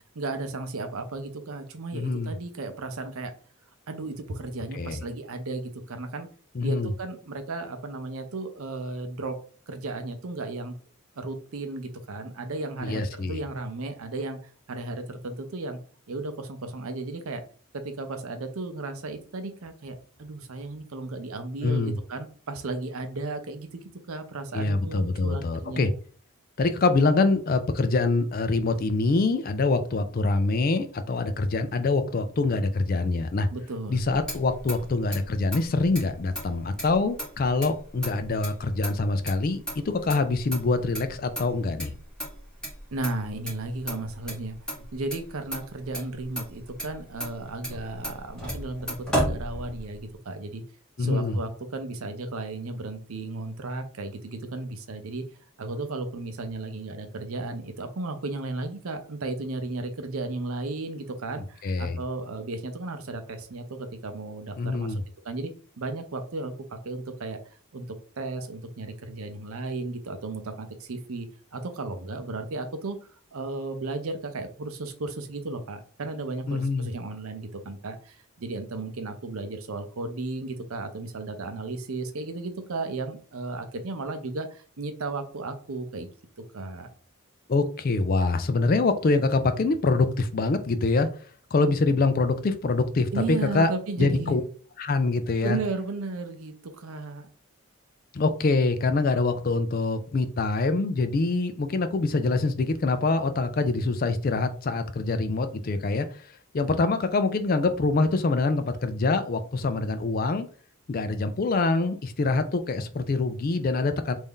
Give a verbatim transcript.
nggak ada sanksi apa-apa gitu kan. Cuma ya itu hmm. tadi kayak perasaan kayak aduh itu pekerjaannya okay. pas lagi ada gitu, karena kan hmm. dia tuh kan mereka apa namanya tuh uh, drop kerjaannya tuh nggak yang rutin gitu kan. Ada yang hari-hari iya tertentu yang rame, ada yang hari-hari tertentu tuh yang ya udah kosong-kosong aja. Jadi kayak ketika pas ada tuh ngerasa itu tadi Kak, kayak aduh sayang ini kalau nggak diambil hmm. gitu kan, pas lagi ada kayak gitu-gitu Kak perasaan. Iya betul betul betul. Oke. Okay. Tadi Kakak bilang kan uh, pekerjaan uh, remote ini ada waktu-waktu rame atau ada kerjaan, ada waktu-waktu nggak ada kerjaannya. Nah betul. Di saat waktu-waktu nggak ada kerjaannya sering nggak datang, atau kalau nggak ada kerjaan sama sekali itu Kakak habisin buat relax atau enggak nih? Nah ini lagi kalau masalahnya. Jadi karena kerjaan remote itu kan uh, agak mungkin dalam tanda kutip agak rawan ya gitu Kak. Jadi sewaktu-waktu kan bisa aja kliennya berhenti ngontrak kayak gitu-gitu kan bisa. Jadi aku tuh kalaupun misalnya lagi nggak ada kerjaan itu aku ngelakuin yang lain lagi Kak. Entah itu nyari-nyari kerjaan yang lain gitu kan. Okay. Atau uh, biasanya tuh kan harus ada tesnya tuh ketika mau daftar hmm. masuk gitu kan. Jadi banyak waktu yang aku pakai untuk kayak untuk tes, untuk nyari kerjaan yang lain gitu, atau ngutak-ngatik C V, atau kalau enggak berarti aku tuh uh, belajar Kak, kayak kursus-kursus gitu loh Kak. Kan ada banyak kursus-kursus yang online gitu kan Kak. Jadi entah mungkin aku belajar soal coding gitu Kak, atau misal data analisis kayak gitu-gitu Kak, yang uh, akhirnya malah juga nyita waktu aku kayak gitu Kak. Oke, wah sebenarnya waktu yang Kakak pakai ini produktif banget gitu ya. Kalau bisa dibilang produktif, produktif, tapi iya, Kakak tapi jadi keuangan gitu ya. Bener-bener gitu Kak. Oke, karena nggak ada waktu untuk me time, jadi mungkin aku bisa jelasin sedikit kenapa otak Kakak jadi susah istirahat saat kerja remote gitu ya Kak ya. Yang pertama Kakak mungkin nganggap rumah itu sama dengan tempat kerja, waktu sama dengan uang, nggak ada jam pulang, istirahat tuh kayak seperti rugi dan ada teka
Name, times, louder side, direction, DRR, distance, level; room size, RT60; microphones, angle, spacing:
voice 1, 0.1-3.3 3.9-6.3 6.6-9.4 9.7-10.7 11.2-15.8 16.1-17.4 17.7-25.9 33.5-34.0 42.9-50.6 51.0-55.2 55.6-65.5 65.8-67.4 67.7-67.9 68.2-73.0 73.3-86.1 86.5-86.9 93.1-94.3 95.4-97.3, right 2 dB, 75° right, 8 dB, 0.6 m, -34 dB
voice 2, 1.9-2.3 4.7-5.0 6.5-6.9 12.8-13.4 21.6-22.0 24.5-25.9 26.6-33.5 33.9-41.9 51.0-51.4 61.6-62.0 64.6-65.0 76.5-76.9 87.5-91.1 91.5-93.7 94.0-94.4 94.8-95.6 98.1-106.1 106.5-110.5 110.9-114.2, left 3 dB, 40° left, 9 dB, 0.4 m, -25 dB
Motor vehicle (road), 33.9-50.1, equal, 5° left, 1.4 m, -36 dB
3.4 x 2.6 x 3.6 m, 0.43 s
head